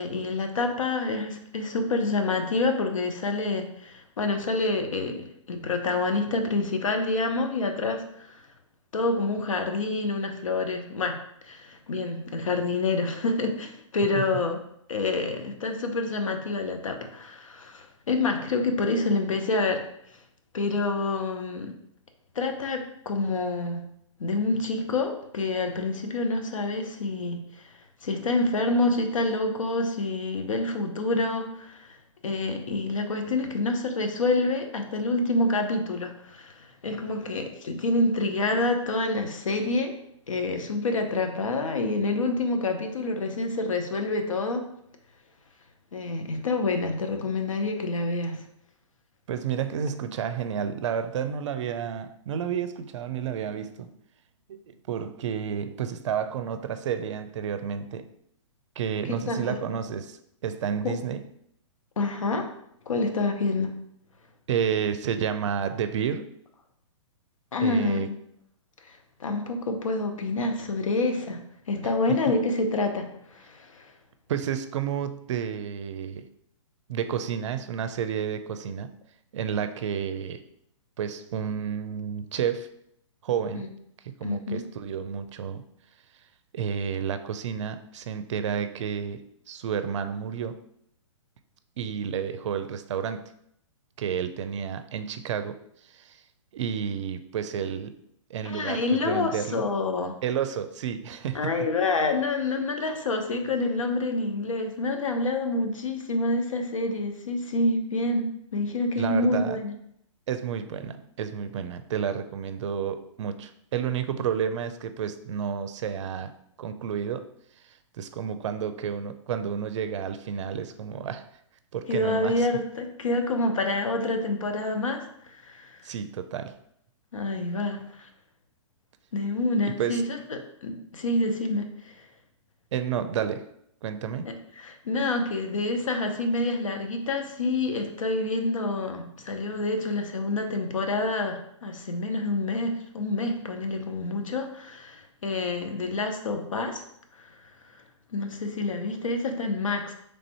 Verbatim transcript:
Y en la tapa es súper llamativa porque sale, bueno, sale eh, el protagonista principal, digamos, y atrás todo como un jardín, unas flores, bueno, bien, el jardinero, pero eh, está súper llamativa la tapa. Es más, creo que por eso la empecé a ver, pero um, trata como de un chico que al principio no sabe si, si está enfermo, si está loco, si ve el futuro, eh, y la cuestión es que no se resuelve hasta el último capítulo. Es como que se tiene intrigada toda la serie, eh, súper atrapada, y en el último capítulo recién se resuelve todo. Eh, está buena, te recomendaría que la veas. Pues mira que se escuchaba genial. La verdad no la había, no la había escuchado ni la había visto, porque pues estaba con otra serie anteriormente, que ¿Qué no sé si la estás? conoces, está en cu- Disney. Ajá, ¿cuál estabas viendo? Eh, se llama The Bear. Ah, eh, tampoco puedo opinar sobre esa. ¿Está buena? ¿De qué se trata? Pues es como de, de cocina, es una serie de cocina en la que pues un chef Mm, joven que como que ujú. estudió mucho eh, la cocina se entera de que su hermano murió y le dejó el restaurante que él tenía en Chicago y pues él en Ah, lugar pues el de venderlo, oso. el oso, sí. Ay, va, no, no, no la asocié con el nombre en inglés. Me han hablado muchísimo de esa serie. Sí, sí, bien. Me dijeron que es La muy verdad buena. es muy buena, es muy buena, te la recomiendo mucho. El único problema es que pues no se ha concluido. Entonces como cuando, que uno, cuando uno llega al final es como, ah, ¿por qué no Quedó hay más? abierta, quedó como para otra temporada más. Sí, total. Ay, va, de Y una. Sí, yo. pues, Sí, decime. eh, no, dale, cuéntame. No, que de esas así medias larguitas, sí estoy viendo. Salió de hecho la segunda temporada hace menos de un mes, un mes, ponele como mucho. Eh, The Last of Us. No sé si la viste, esa está en Max.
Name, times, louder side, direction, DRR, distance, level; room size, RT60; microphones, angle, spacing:
voice 1, 0.0-8.4 8.9-11.2 11.4-14.6 14.9-19.8 20.5-21.7 22.3-23.8 24.2-27.4 28.0-32.0 32.2-39.9 40.3-44.6 45.9-48.4 59.1-59.6 60.8-60.9 62.0-62.5 62.9-63.8 67.5-68.1 68.8-71.4 71.7-73.9 83.5-83.7 84.2-84.6 98.4-100.2 101.3-108.2 108.5-109.7 121.9-125.9 127.1-128.1 129.1-132.1 134.2-146.8 147.2-147.3 148.1-149.9, left 2 dB, 90° left, 5 dB, 0.7 m, -27 dB
voice 2, 49.3-53.9 54.5-58.1 58.8-61.2 64.5-66.3 67.6-68.1 71.8-71.9 74.3-76.2 76.9-78.9 79.3-80.4 81.0-82.7 83.2-83.7 84.0-85.6 86.5-90.6 91.8-93.2 94.0-96.2 96.5-97.9 98.3-99.6 100.2-101.5 109.0-109.6 110.3-116.3 116.6-117.3 117.6-121.3 121.7-122.5 125.8-126.5 129.8-130.0 132.7-133.4 133.8-134.3, right 8 dB, 65° right, 10 dB, 0.4 m, -31 dB
3.3 x 2.6 x 4.2 m, 0.72 s
hypercardioid pair, 135°, 17 cm